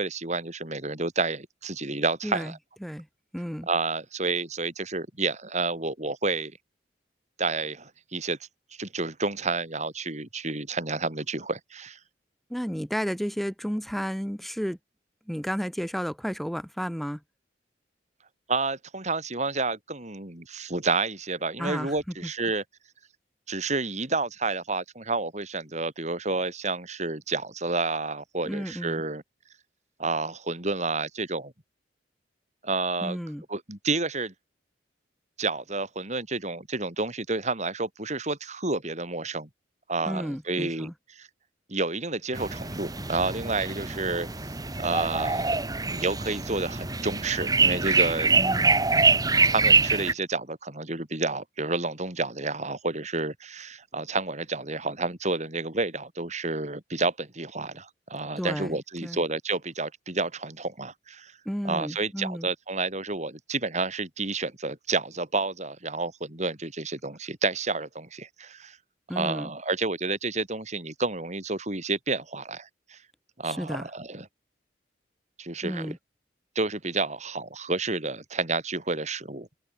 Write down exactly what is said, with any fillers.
的习惯就是每个人都带自己的一道菜对来。对，嗯。啊，所以所以就是也呃，我我会带一些就就是中餐，然后去去参加他们的聚会。那你带的这些中餐是你刚才介绍的快手晚饭吗？啊，通常情况下更复杂一些吧，因为如啊。果只是只是一道菜的话，通常我会选择比如说像是饺子啦，或者嗯嗯。是，啊，馄饨啦这种。呃，嗯。我第一个是饺子、馄饨这种这种东西对他们来说不是说特别地陌生，啊，嗯，所以没错。有一定的接受程度。然后另外一个就是，呃，你又可以做得很中式，因为这个他们吃的一些饺子可能就是比较比如说冷冻饺子也好，或者是，啊，餐馆的饺子也好，他们做的那个味道都是比较本地化的。啊，但是我自己对对。做的就比较比较传统嘛。啊，嗯所以饺嗯。子从来都是我的基本上是第一选择，饺子、包子，然后馄饨就这些东西，带馅儿的东西。呃，嗯。而且我觉得这些东西你更容易做出一些变化来。啊，是的。就嗯。是都是比较好合适的参加聚会的食物。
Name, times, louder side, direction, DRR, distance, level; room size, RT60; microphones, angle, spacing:
voice 1, 0.0-2.6 3.7-6.5 7.4-8.4 8.8-12.0 18.5-22.6 23.5-29.2 30.0-31.5 32.6-33.2 33.5-34.3 35.4-39.5 39.9-40.9 41.2-41.3 41.7-44.3 44.8-45.6 45.9-48.3 49.4-61.3 61.6-68.8 69.1-73.0 73.4-74.3 75.4-75.9 76.5-79.5, right 3 dB, 40° right, 4.6 m, -30 dB
voice 2, 2.2-2.5 2.8-3.1 3.3-3.7 12.5-14.8 15.3-17.2 21.6-21.9 22.2-22.3 28.4-29.0 33.0-33.4 40.1-40.9 48.2-48.7 58.4-59.2 61.5-62.5 69.1-69.5 73.4-73.9 75.6-76.0, equal, ahead, 3.4 m, -32 dB
sound 1, 42.3-50.1, right 4 dB, 20° right, 3.1 m, -24 dB
open air
head